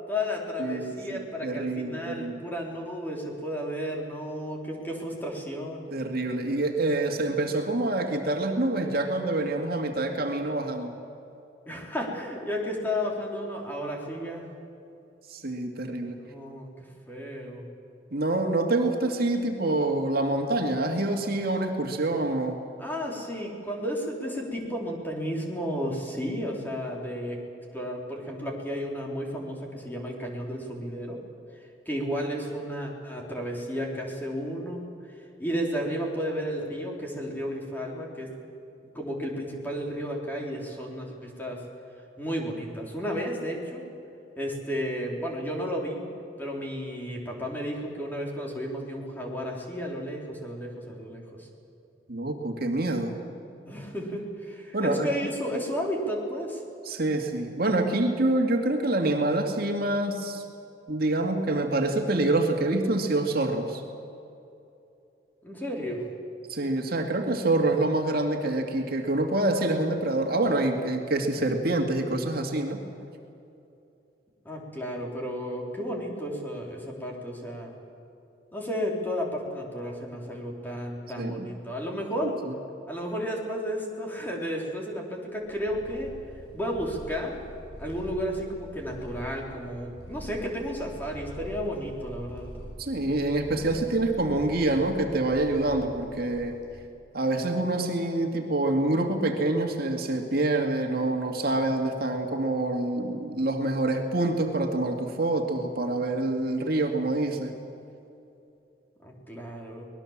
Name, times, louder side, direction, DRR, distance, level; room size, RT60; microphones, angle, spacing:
voice 1, 0.1-5.9 11.7-14.5 16.2-16.7 17.1-17.6 22.8-27.4 27.7-31.2 31.9-34.8 35.4-38.3 38.9-41.6 42.2-43.8 44.4-46.0 46.4-51.5 53.7-56.6 65.4-66.0 74.4-77.7 78.5-82.4 82.9-86.1 86.5-87.4 87.8-92.5 109.0-109.9, equal, 10° left, -1 dB, 3.8 m, -33 dB
voice 2, 0.6-2.4 5.9-10.9 15.3-16.1 18.1-22.6 52.1-53.1 54.7-55.1 56.9-60.4 60.9-63.8 66.5-72.8 81.2-81.5 92.8-96.6 97.1-107.5, right 2 dB, 60° right, 3 dB, 2.2 m, -26 dB
Purr, 85.4-96.7, equal, 85° left, 6.7 m, -44 dB
24.5 x 20.0 x 7.4 m, 2.7 s
head